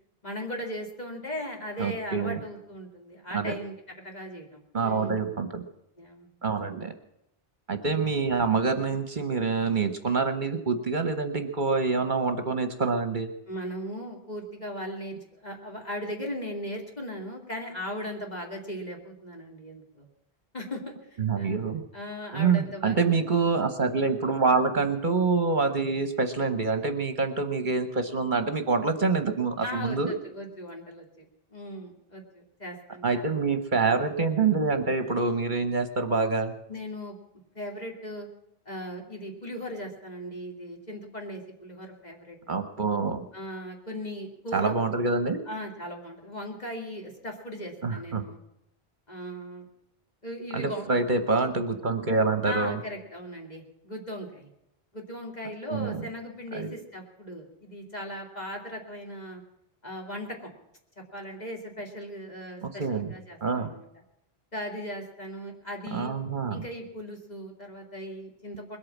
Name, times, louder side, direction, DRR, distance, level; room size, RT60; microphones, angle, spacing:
voice 1, 0.2-3.7 4.0-5.2 6.0-6.3 6.6-6.9 13.5-20.1 20.5-21.6 21.9-23.0 29.6-31.3 31.5-33.3 36.7-37.2 37.5-38.3 38.7-42.6 43.3-44.8 45.5-48.4 49.1-49.7 50.2-50.8 52.4-54.5 54.9-59.4 59.8-60.5 61.1-63.9 64.5-66.1 66.5-68.8, equal, 40° left, 0 dB, 2.9 m, -38 dB
voice 2, 1.8-2.4 3.3-3.5 4.7-5.6 6.4-6.9 7.7-13.3 21.2-21.8 22.3-30.1 33.0-36.5 42.5-43.2 44.5-45.4 47.8-48.2 50.5-52.8 55.7-56.0 56.5-56.8 62.6-63.1 63.4-63.7 65.9-66.6, right 4 dB, 50° right, 9 dB, 1.2 m, -26 dB
21.0 x 8.7 x 7.2 m, 0.83 s
omnidirectional pair, 1.1 m